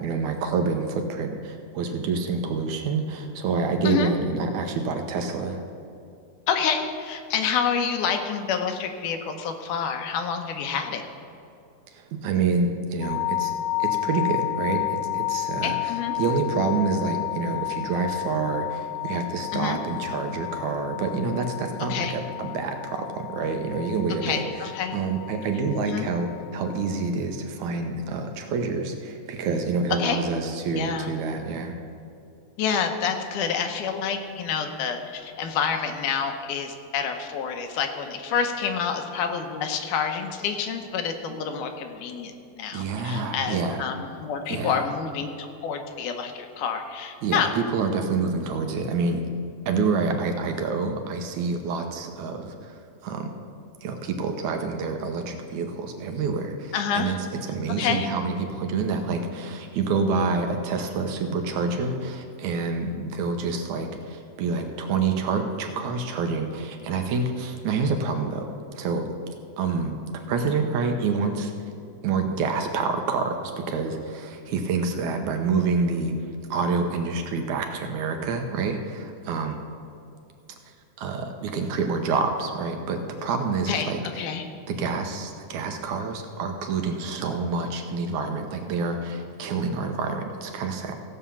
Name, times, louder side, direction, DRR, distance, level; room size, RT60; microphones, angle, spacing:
voice 1, 0.0-5.6 11.9-13.5 13.8-31.8 42.7-43.8 44.5-44.8 47.2-49.2 49.7-52.7 53.0-53.3 53.8-57.2 57.5-68.5 68.7-69.0 69.6-71.5 72.0-76.1 76.5-79.6 81.0-84.0 84.7-90.9, right 4 dB, 75° right, 4 dB, 2.1 m, -27 dB
voice 2, 6.5-11.0 15.6-16.2 19.5-19.8 21.9-22.2 24.2-25.0 25.9-26.1 30.0-30.2 30.7-31.1 32.6-47.5 56.7-57.2 57.8-58.1 83.7-84.4, left 6 dB, 80° left, 5 dB, 2.3 m, -28 dB
sound 1, 13.0-27.0, left 17 dB, 60° left, 1.8 m, -32 dB
16.0 x 5.6 x 7.0 m, 2.6 s
omnidirectional pair, 3.7 m